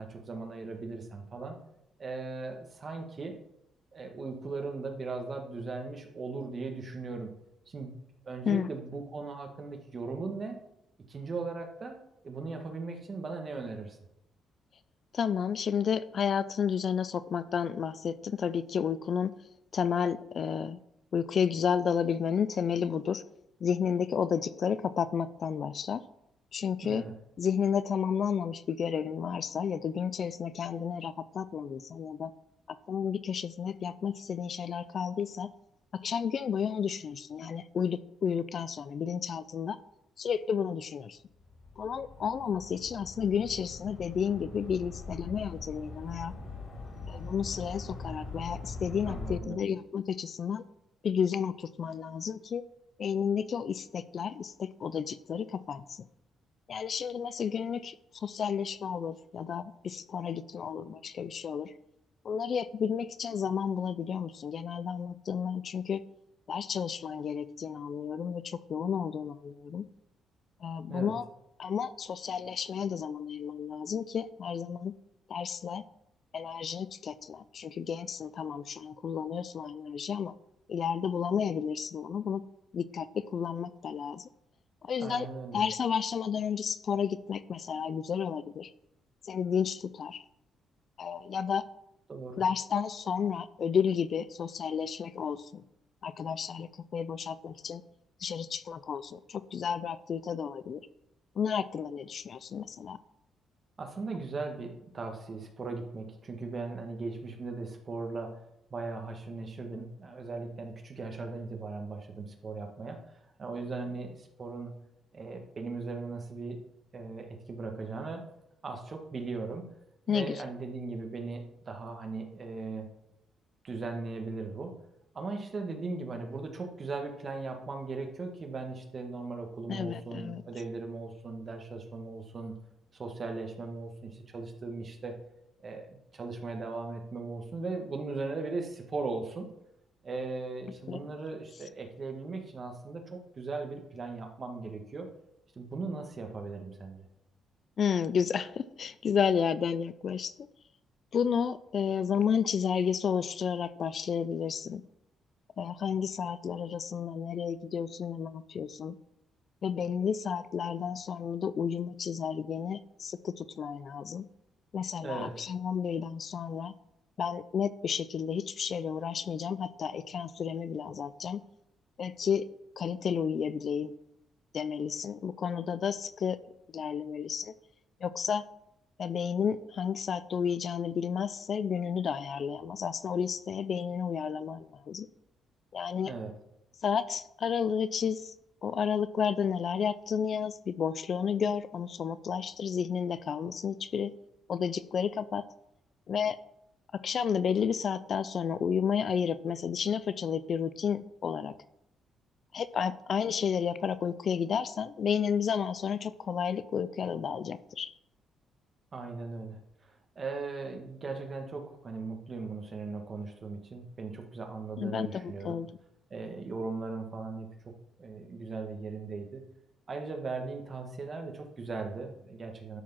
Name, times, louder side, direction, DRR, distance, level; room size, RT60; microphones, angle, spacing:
voice 1, 0.0-1.6 2.0-3.4 3.9-7.4 7.7-8.0 8.2-10.6 11.1-12.0 12.2-14.0 26.8-27.2 49.0-49.6 70.9-71.1 85.0-85.6 92.1-92.4 103.8-108.4 108.7-113.0 113.4-114.7 115.1-116.6 116.9-118.3 118.6-119.7 120.1-122.9 123.6-124.8 125.2-132.6 132.9-135.2 135.6-139.5 140.0-145.1 145.6-147.1 165.0-165.4 186.1-186.4 208.9-215.6 216.1-219.4 219.9-222.8, right 3 dB, 40° right, 4 dB, 1.8 m, -38 dB
voice 2, 15.1-19.3 19.7-20.8 21.1-23.2 23.6-26.0 26.5-27.0 27.4-32.3 32.9-35.5 36.0-39.8 40.2-41.2 41.8-46.3 47.1-50.6 51.0-52.6 53.0-56.1 56.7-61.7 62.2-66.0 66.5-69.8 70.6-71.2 71.6-74.9 75.3-75.8 76.3-80.3 80.7-82.4 82.7-84.3 84.8-85.3 85.5-88.7 89.3-90.2 91.0-91.6 92.4-95.6 96.0-97.8 98.2-100.9 101.4-103.0 120.1-120.4 129.7-130.4 140.9-141.0 147.8-150.5 151.1-154.8 155.6-159.0 159.6-164.2 164.7-166.7 167.2-171.4 172.0-172.4 172.8-173.9 174.5-176.4 176.7-177.5 178.0-178.4 179.0-185.1 185.7-186.1 186.8-188.3 188.6-194.1 194.5-195.4 196.1-196.4 197.0-201.5 202.5-207.9 214.8-215.7, left 7 dB, 55° left, 14 dB, 0.5 m, -32 dB
sound 1, 41.4-49.4, left 3 dB, 70° left, 3.9 m, -42 dB
12.0 x 4.8 x 5.8 m, 0.82 s
cardioid pair, 90°, 0 cm